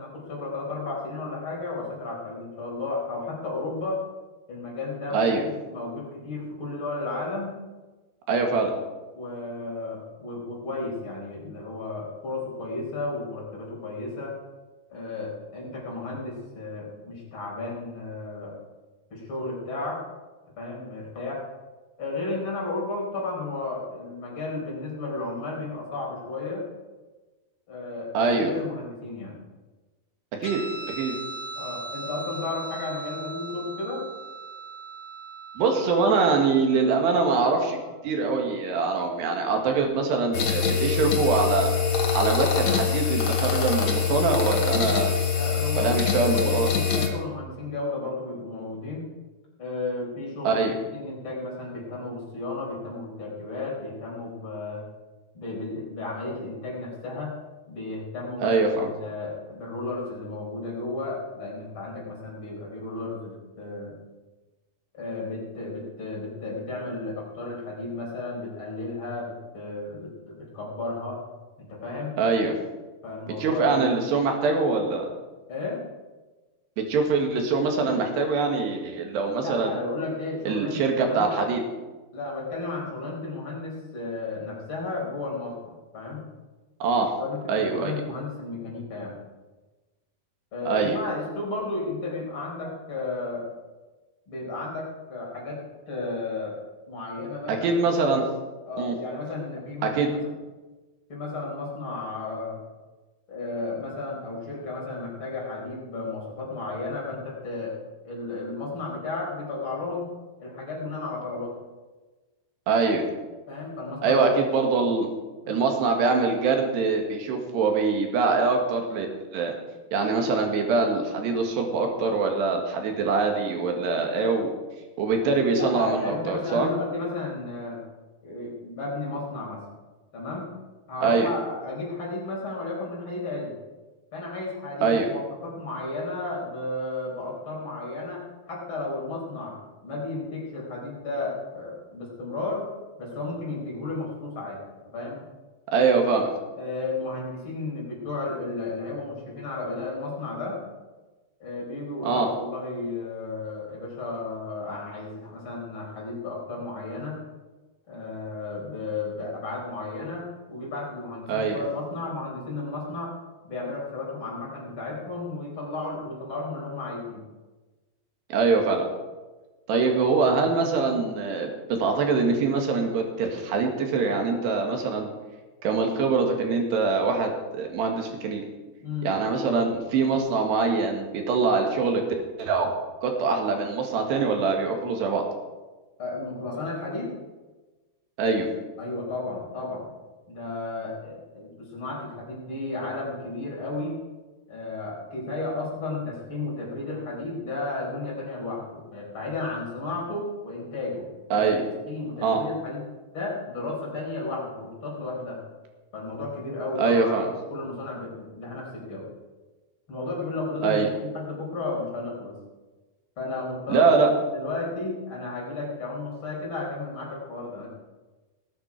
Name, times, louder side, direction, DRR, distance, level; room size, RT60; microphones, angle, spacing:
voice 1, 0.0-4.0 4.5-7.5 9.1-14.3 14.9-18.6 19.1-20.0 20.6-21.4 22.0-26.7 27.7-29.4 31.5-34.1 45.3-49.1 49.6-54.9 55.3-57.3 57.7-64.0 64.9-71.2 71.6-72.1 73.0-73.9 75.5-75.8 79.4-81.4 82.1-86.2 87.1-89.1 90.5-93.4 94.3-95.6 95.9-96.6 96.9-97.8 98.7-100.2 101.1-102.6 103.3-107.7 108.0-110.1 110.4-111.5 113.5-114.3 115.4-115.7 125.6-127.8 128.2-129.6 130.1-130.5 130.9-133.5 134.1-139.6 139.8-142.7 143.0-144.6 144.9-145.2 146.6-150.6 151.4-157.2 157.9-163.1 163.4-167.2 178.8-179.1 186.0-187.1 188.8-189.9 190.3-194.0 194.5-201.1 201.4-201.5 201.9-202.8 203.1-205.4 205.9-209.1 209.9-212.4 213.2-217.7, left 3 dB, 30° left, -3 dB, 5.0 m, -33 dB
voice 2, 5.1-5.4 8.3-8.7 28.1-28.5 30.4-30.6 31.0-31.2 35.6-37.8 38.0-41.7 42.1-45.1 45.8-46.7 50.4-50.7 58.4-58.9 72.2-72.6 73.4-75.1 76.8-79.8 80.5-81.6 86.8-87.1 87.5-88.0 90.7-91.0 97.5-98.2 98.8-99.0 99.8-100.1 112.7-113.0 114.0-115.1 115.5-119.6 119.9-124.5 125.0-126.7 131.0-131.3 134.8-135.1 145.7-146.3 152.0-152.3 161.3-161.6 168.3-168.9 169.7-175.1 175.6-178.5 179.0-182.0 182.4-182.7 183.0-185.2 188.2-188.5 201.3-201.6 202.2-202.4 206.8-207.3 210.6-210.9 213.7-214.1, right 4 dB, 85° right, 3 dB, 4.0 m, -23 dB
Guitar, 30.4-37.3, right 3 dB, 15° left, 4.8 m, -39 dB
sound 1, 40.3-47.1, left 6 dB, 55° left, 1.5 m, -24 dB
19.0 x 9.6 x 4.8 m, 1.2 s
omnidirectional pair, 4.7 m